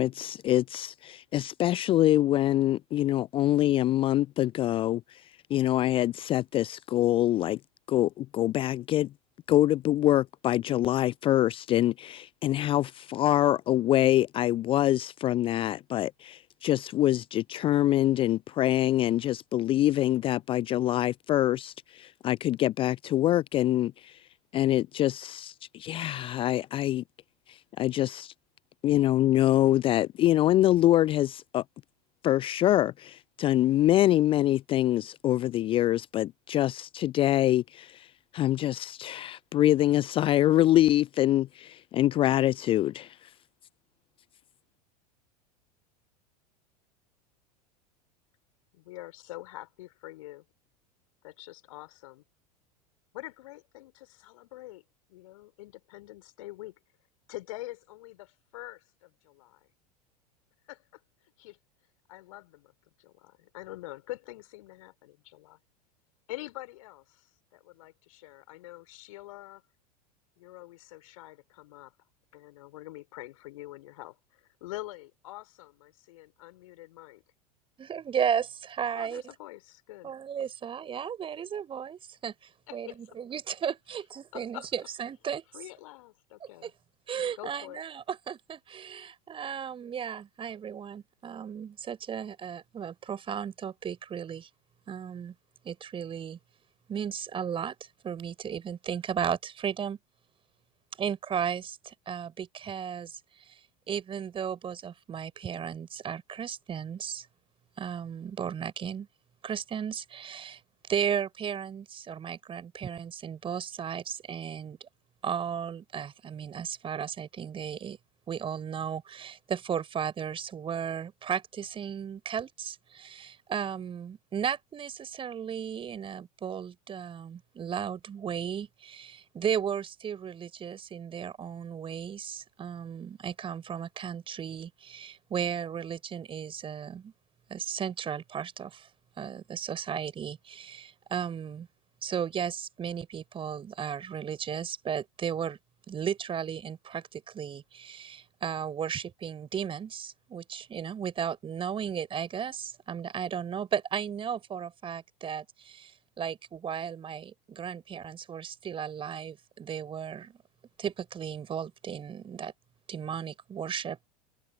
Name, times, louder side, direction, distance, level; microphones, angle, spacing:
voice 1, 0.0-5.2 5.5-7.6 7.9-9.1 9.5-24.2 24.5-27.0 27.5-28.3 28.8-31.6 32.2-43.3, left 13 dB, 25° left, 0.4 m, -25 dB
voice 2, 48.7-50.4 51.2-52.2 53.1-54.8 55.1-56.8 57.3-59.7 60.7-61.0 61.4-61.6 62.1-62.7 63.0-65.6 66.3-69.6 70.4-71.9 72.3-77.2 78.9-80.1 82.7-83.2 84.3-84.7 85.5-86.7 87.4-87.8, left 18 dB, 55° left, 5.4 m, -45 dB
voice 3, 77.8-79.3 80.0-85.4 86.4-86.7 87.1-94.5 94.9-95.3 95.6-96.4 96.9-97.7 98.0-100.0 101.0-103.6 103.9-107.3 107.8-109.1 109.4-110.6 110.9-114.9 115.2-118.0 118.3-137.1 137.5-138.9 139.2-141.7 142.0-145.6 145.9-160.4 160.8-162.5 162.9-164.1, right 8 dB, 25° right, 6.3 m, -35 dB
figure-of-eight pair, 80°, 21 cm